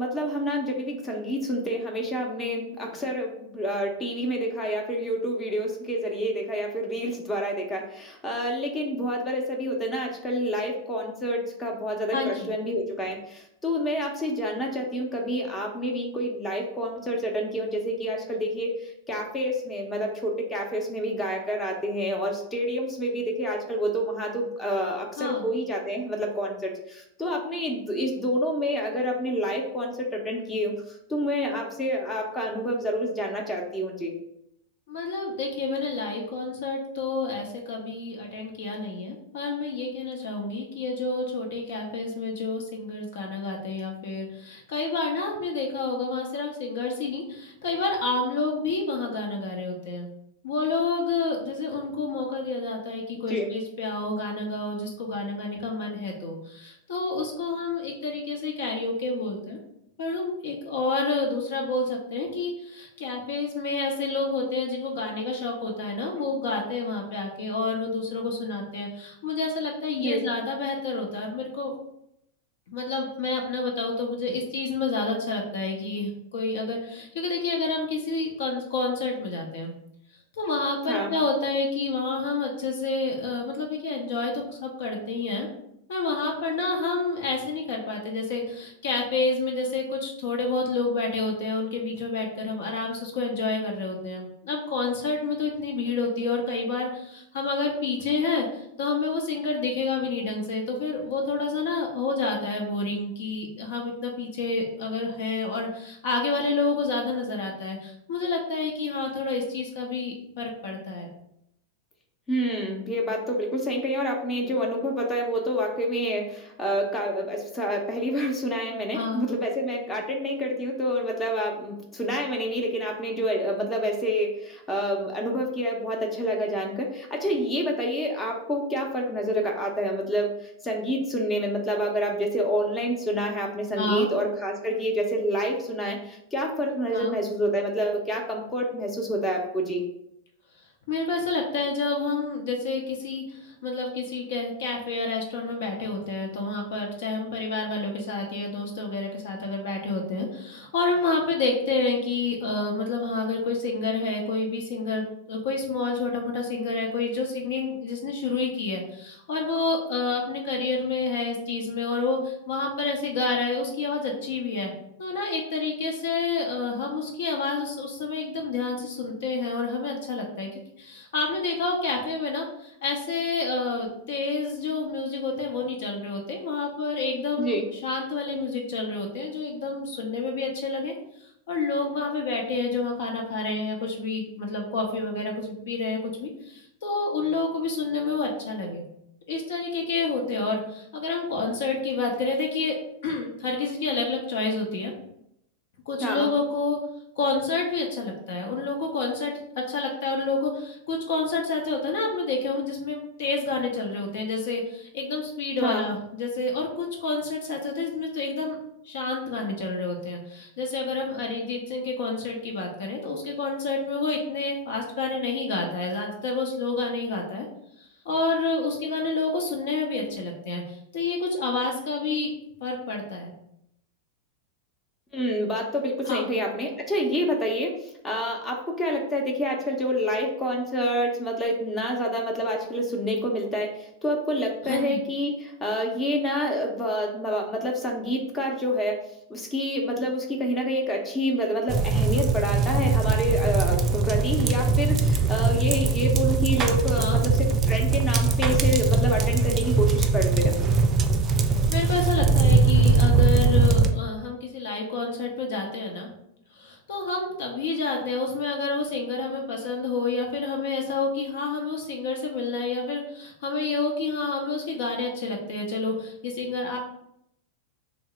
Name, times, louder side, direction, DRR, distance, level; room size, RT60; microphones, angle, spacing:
voice 1, 0.0-30.7 31.1-34.1 53.2-53.5 70.0-70.3 80.9-81.1 112.3-130.3 130.6-139.8 177.4-177.7 196.0-196.3 205.6-205.9 225.1-227.7 228.0-239.0 239.3-250.5, equal, 15° left, 1 dB, 0.7 m, -28 dB
voice 2, 12.1-12.5 25.2-25.5 34.9-50.1 50.4-59.6 60.0-71.7 72.7-79.7 80.4-85.5 85.9-111.1 118.9-119.3 133.8-134.1 136.9-137.1 140.9-164.7 165.0-180.9 181.5-188.8 189.3-192.8 193.0-194.9 195.9-196.8 197.2-208.6 208.8-217.5 217.8-222.3 222.6-223.3 226.1-226.3 234.6-235.0 247.0-247.2 251.7-256.1 256.5-266.8, left 3 dB, 55° left, 1 dB, 0.6 m, -29 dB
sound 1, 241.7-253.9, right 4 dB, 25° right, 0.3 m, -21 dB
3.5 x 2.0 x 4.2 m, 0.77 s
figure-of-eight pair, 90°, 0 cm